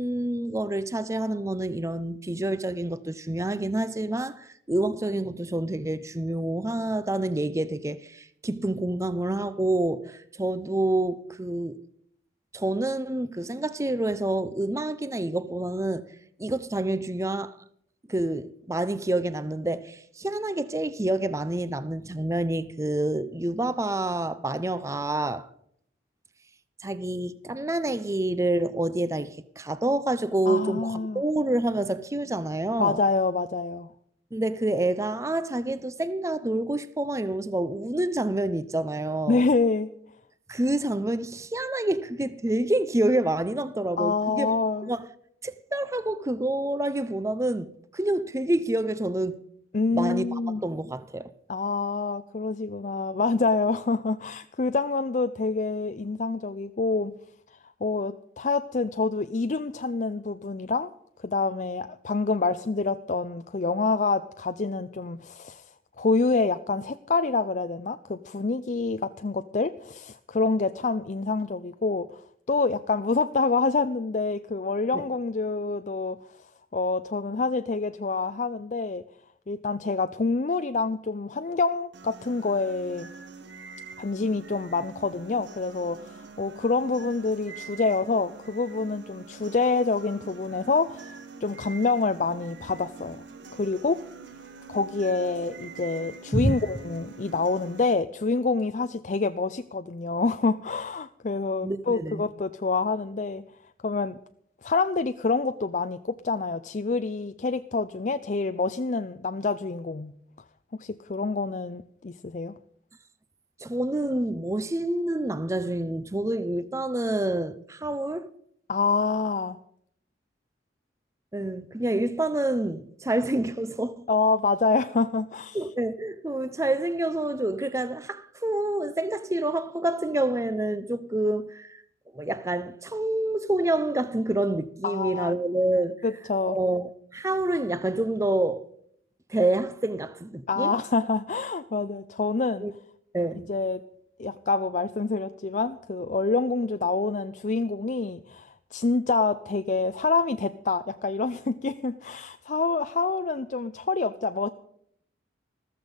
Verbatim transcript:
거를 차지하는 거는 이런 비주얼적인 것도 중요하긴 하지만 음악적인 것도 저는 되게 중요하다는 얘기에 되게 깊은 공감을 하고 저도 그 저는 그 생가치로에서 음악이나 이것보다는 이것도 당연히 중요한 그 많이 기억에 남는데 희한하게 제일 기억에 많이 남는 장면이 그 유바바 마녀가 자기 갓난아기를 어디에다 이렇게 가둬가지고 좀 아, 광고를 하면서 키우잖아요. 맞아요, 맞아요. 근데 그 애가 아 자기도 생가 놀고 싶어 막 이러면서 막 우는 장면이 있잖아요. 네. 그 장면이 희한하게 그게 되게 기억에 많이 남더라고요. 그게 아, 뭔가 특별하고 그거라기보다는 그냥 되게 기억에 저는 많이 음, 남았던 것 같아요. 아, 그러시구나. 맞아요. 그 장면도 되게 인상적이고, 어, 하여튼 저도 이름 찾는 부분이랑, 그 다음에 방금 말씀드렸던 그 영화가 가지는 좀 고유의 약간 색깔이라 그래야 되나? 그 분위기 같은 것들? 그런 게 참 인상적이고, 또 약간 무섭다고 하셨는데, 그 네. 원령공주도, 어, 저는 사실 되게 좋아하는데, 일단 제가 동물이랑 좀 환경 같은 거에 관심이 좀 많거든요. 그래서 어, 그런 부분들이 주제여서 그 부분은 좀 주제적인 부분에서 좀 감명을 많이 받았어요. 그리고 거기에 이제 주인공이 나오는데 주인공이 사실 되게 멋있거든요. 그래서 또 네네네. 그것도 좋아하는데 그러면 사람들이 그런 것도 많이 꼽잖아요. 지브리 캐릭터 중에 제일 멋있는 남자 주인공. 혹시 그런 거는 있으세요? 저는 멋있는 남자 주인공. 저는 일단은 하울. 아, 네, 그냥 일단은 잘생겨서. 어, 맞아요. 네, 어, 잘생겨서 좀 그러니까 하쿠 생가치로 하쿠 같은 경우에는 조금 뭐 약간 청소년 같은 그런 아, 느낌이라면은 그쵸. 어 하울은 약간 좀 더 대학생 같은 아, 느낌? 맞아요. 저는 네. 이제 아까 뭐 말씀드렸지만 그 얼령공주 나오는 주인공이 진짜 되게 사람이 됐다. 약간 이런 느낌. 하울, 하울은 좀 철이 없자. 뭐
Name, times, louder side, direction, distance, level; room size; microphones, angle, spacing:
voice 1, 0.0-11.8 12.5-16.1 16.4-17.5 18.1-25.5 26.8-33.0 34.3-39.4 40.5-44.5 44.8-45.0 45.4-49.4 49.9-50.3 50.6-51.3 74.9-75.0 96.3-96.5 101.6-102.2 113.6-118.3 121.3-124.1 125.5-131.8 132.1-136.0 136.4-138.6 139.3-140.7 142.6-142.7 143.1-143.4, right 1 dB, 15° right, 0.6 m, -27 dB
voice 2, 30.5-31.2 32.8-33.9 39.3-39.9 44.0-44.9 49.7-50.6 51.5-57.1 57.8-60.9 61.2-65.6 66.0-72.2 72.5-76.2 76.7-79.0 79.5-83.1 84.0-93.3 93.5-94.0 94.7-103.4 103.8-104.2 104.6-110.1 110.7-112.5 118.7-119.6 124.1-125.6 134.8-135.4 136.0-136.6 140.5-142.7 143.5-143.8 144.2-154.5, left 4 dB, 40° left, 0.5 m, -27 dB
sound 1, 81.9-97.9, right 5 dB, 85° right, 1.4 m, -45 dB
14.0 x 14.0 x 5.3 m
head